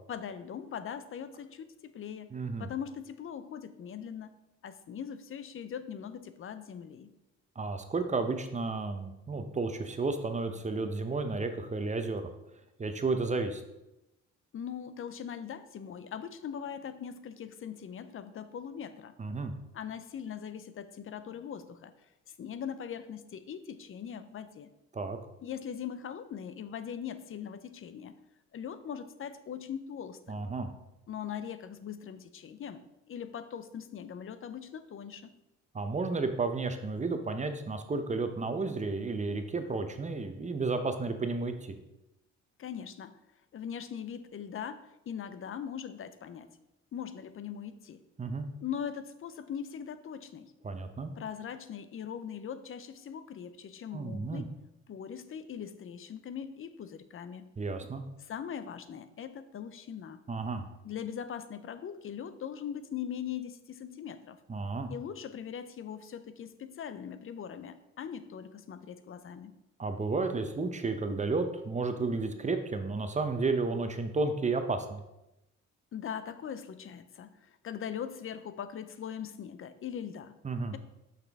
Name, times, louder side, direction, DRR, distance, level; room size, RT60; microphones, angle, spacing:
voice 1, 0.1-2.3 2.6-4.3 4.6-7.1 14.5-19.1 19.7-21.9 22.3-24.7 25.4-28.2 28.5-30.4 31.1-35.3 42.6-43.2 43.5-46.6 46.9-48.0 48.6-50.5 51.2-54.5 54.9-57.5 58.2-60.2 60.8-64.4 64.9-69.5 75.9-80.4, left 8 dB, 45° left, 12 dB, 0.6 m, -41 dB
voice 2, 2.3-2.7 7.6-12.2 12.8-13.6 19.2-19.5 24.9-25.2 30.3-30.7 35.7-41.8 48.2-48.5 50.6-51.1 53.9-54.5 57.6-58.1 60.3-60.6 64.5-64.9 69.8-75.0 80.4-80.7, right 3 dB, 25° right, 7 dB, 0.7 m, -32 dB
5.8 x 5.8 x 3.5 m, 0.92 s
cardioid pair, 90°, 30 cm